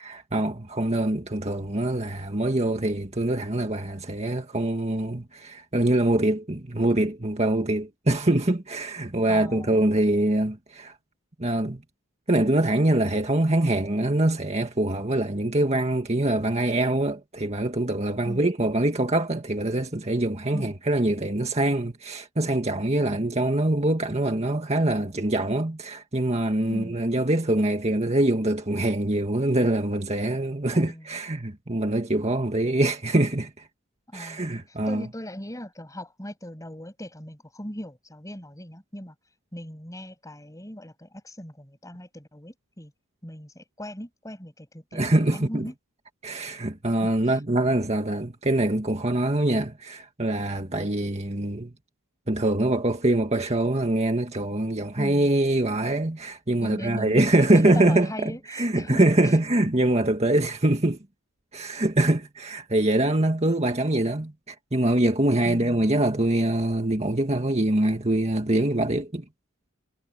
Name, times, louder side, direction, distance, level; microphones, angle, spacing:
voice 1, 0.0-10.9 11.4-11.8 12.3-33.7 34.1-35.1 44.9-45.7 46.2-51.7 52.3-61.0 61.5-69.2, right 1 dB, 30° right, 1.8 m, -24 dB
voice 2, 9.3-9.8 18.2-18.5 20.5-20.7 23.0-23.2 26.7-27.0 30.7-31.1 34.1-39.1 39.5-42.9 43.2-45.7 47.0-47.4 54.9-55.3 56.6-59.4 65.4-66.0, equal, 15° left, 7.2 m, -38 dB
head